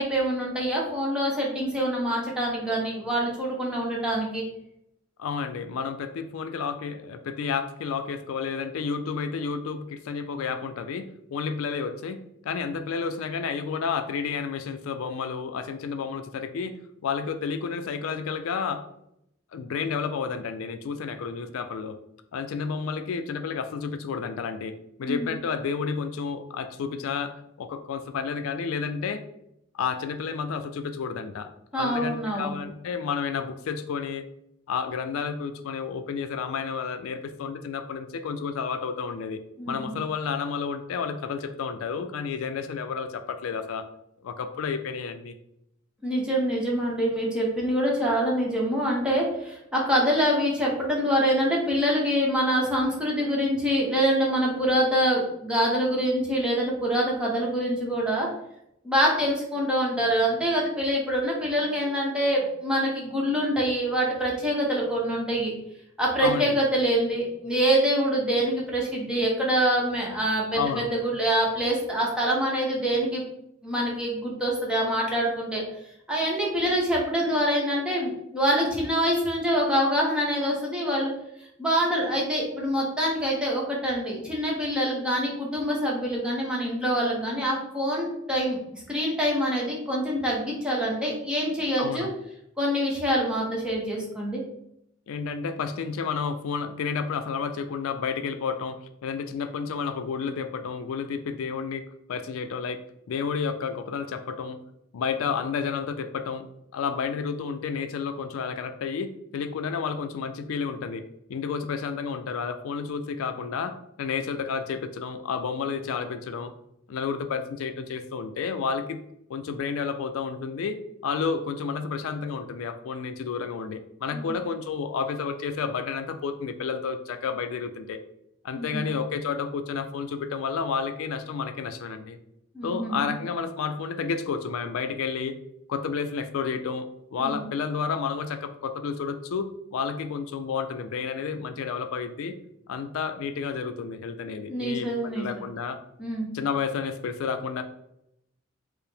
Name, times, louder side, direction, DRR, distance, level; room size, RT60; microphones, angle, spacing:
voice 1, 0.0-4.4 25.0-25.3 31.7-32.6 39.6-40.0 46.0-58.3 58.8-65.5 66.0-73.2 73.6-75.6 76.1-81.1 81.6-92.1 92.6-94.4 124.1-124.3 128.5-128.9 132.5-133.1 137.2-137.4 144.5-145.3 146.0-146.3, equal, 5° right, -4 dB, 0.9 m, -25 dB
voice 2, 5.2-16.7 17.0-18.9 19.5-22.0 22.3-24.7 25.0-29.2 29.7-31.5 31.8-34.2 34.7-39.4 39.7-43.9 44.2-45.3 66.2-66.6 70.5-70.9 91.8-92.1 95.1-101.8 102.1-102.8 103.1-104.6 104.9-111.0 111.3-116.5 116.9-119.0 119.3-128.0 128.4-132.2 132.6-135.4 135.7-142.4 142.7-145.8 146.3-147.6, left 6 dB, 90° left, 8 dB, 0.4 m, -31 dB
4.5 x 2.0 x 3.4 m, 0.78 s
head